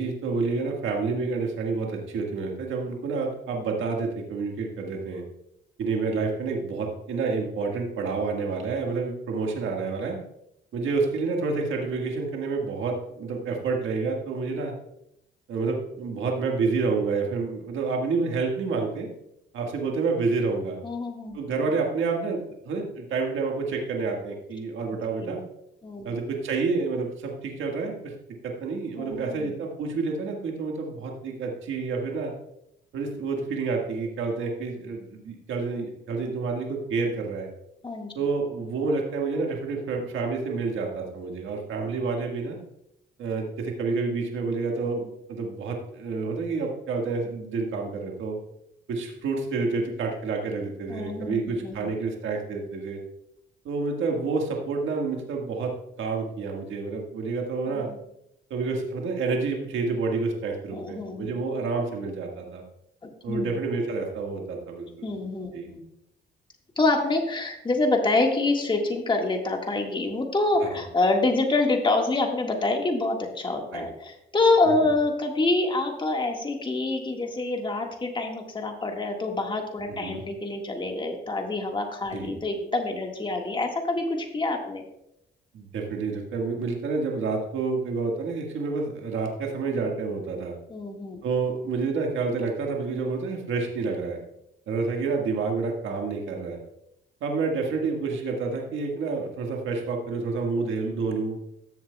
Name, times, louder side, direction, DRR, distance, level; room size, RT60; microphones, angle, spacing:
voice 1, 0.0-5.2 5.8-10.2 10.7-14.7 15.5-19.1 19.5-20.8 21.3-25.4 26.0-28.1 28.4-32.3 32.9-37.5 38.2-42.6 43.2-48.4 48.9-53.0 53.7-55.7 56.0-57.9 58.5-62.6 63.2-65.1 65.5-65.7 70.6-70.8 73.7-73.9 79.9-80.2 82.1-82.4 85.5-90.6 91.2-94.2 94.7-96.6 97.2-101.4, right 4 dB, 75° right, 1 dB, 1.6 m, -29 dB
voice 2, 20.8-21.4 25.2-25.4 25.8-26.1 29.0-29.6 37.8-38.1 50.9-51.9 57.7-57.9 60.7-61.3 63.0-63.5 65.0-65.8 66.8-84.8 90.7-91.2, left 2 dB, 25° left, 2 dB, 1.6 m, -26 dB
14.0 x 7.5 x 2.3 m, 0.79 s
cardioid pair, 90°, 20 cm